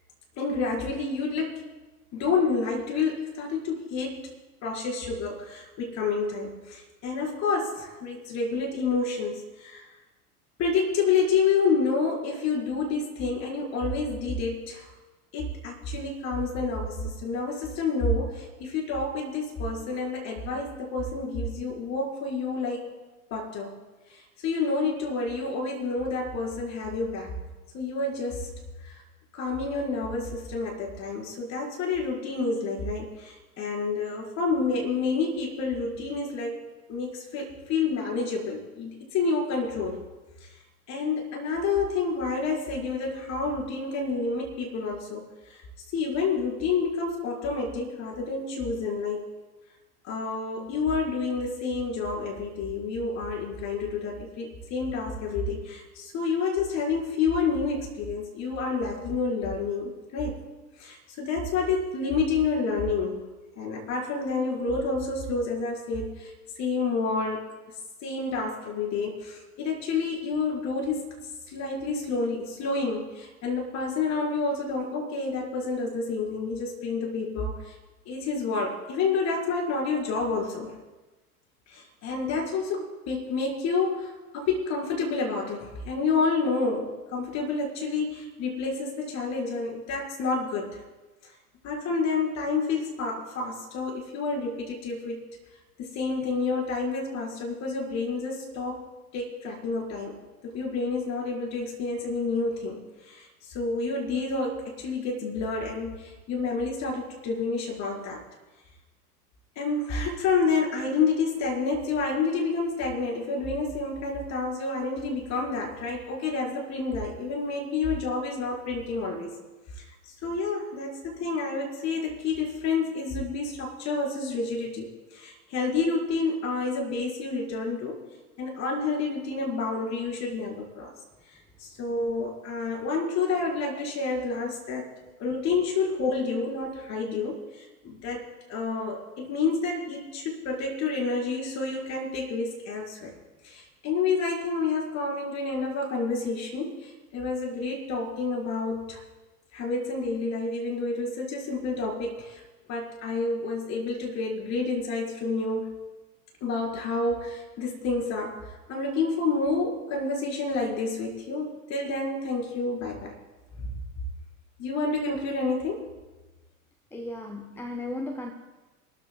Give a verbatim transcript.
And gradually you like don't like to will started to hate processed sugar with coming time. And of course it's regulate emotions. Predictability, you know, if you do this thing and you always did it, it actually calms the nervous system. Nervous system know if you talk with this person and the advice the person gives you work for you like butter. So you no need to worry. You always know that person have your back. So you are just calming your nervous system at that time. So that's what a routine is like, right? And uh, for ma- many people, routine is like makes feel, feel manageable. It- It's in your control. And another thing, why I said you that how routine can limit people also. See, when routine becomes automatic rather than chosen, like uh, you are doing the same job every day, you are inclined to do that every same task every day. So you are just having fewer new experience. You are lacking your learning, right? So that's what is limiting your learning. And apart from that, your growth also slows, as I've said, same work, same task every day. It actually, your growth is slightly slowly slowing. And the person around you also don't, okay, that person does the same thing. He just bring the paper. It's his work. Even though that's might not your job also. And that's also make, make you a bit comfortable about it. And we all know comfortable actually replaces the challenge, and that's not good. Apart from them, time feels fa- faster if you are repetitive with the same thing. Your time feels faster because your brain just stop take tracking of time. The- Your brain is not able to experience any new thing. So your days all actually gets blurred, and your memory started to diminish about that. And apart from then, identity stagnates. Your identity becomes stagnant. If you're doing the same kind of task, your identity become that, right? Okay, that's the print guy. Even maybe your job is not printing always. So yeah, that's the thing. I would say the key difference is would be structure versus rigidity. Healthy routine uh, is a base you return to, and unhealthy routine a boundary you should never cross. So uh, one truth I would like to share at last that routine should hold you, not hide you. That uh, it means that it should protect your energy so you can take risk elsewhere. Anyways, I think we have come into an end of our conversation. It was a great talking about habits in daily life, even though it was such a simple topic. But I was able to get great insights from you about how these things are. I'm looking for more conversation like this with you. Till then, thank you. Bye bye. Do you want to conclude anything? Yeah, and I want to con-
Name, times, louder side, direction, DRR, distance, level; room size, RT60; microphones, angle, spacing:
voice 1, 0.4-1.7 2.1-4.2 4.6-9.9 10.6-14.9 15.3-22.9 23.3-23.7 24.1-27.3 27.7-28.5 28.8-29.0 29.3-36.6 36.9-40.0 40.9-45.2 45.5-45.6 45.9-49.2 50.0-60.4 60.8-63.3 63.6-66.3 66.6-67.4 68.0-71.1 71.5-77.8 78.0-80.7 81.7-90.8 91.6-95.2 95.8-98.8 99.1-100.1 100.4-108.2 109.5-119.3 120.2-128.0 128.4-130.9 131.6-134.9 135.2-138.2 138.5-143.1 143.4-149.0 149.5-152.4 152.7-155.7 156.4-158.4 158.7-163.1 163.6-163.7 164.6-165.9, left 4 dB, 35° left, -2 dB, 5.0 m, -29 dB
voice 2, 166.9-168.3, left 2 dB, 5° left, 6 dB, 0.9 m, -35 dB
24.0 x 14.0 x 2.3 m, 1.2 s
figure-of-eight pair, 90°, 46 cm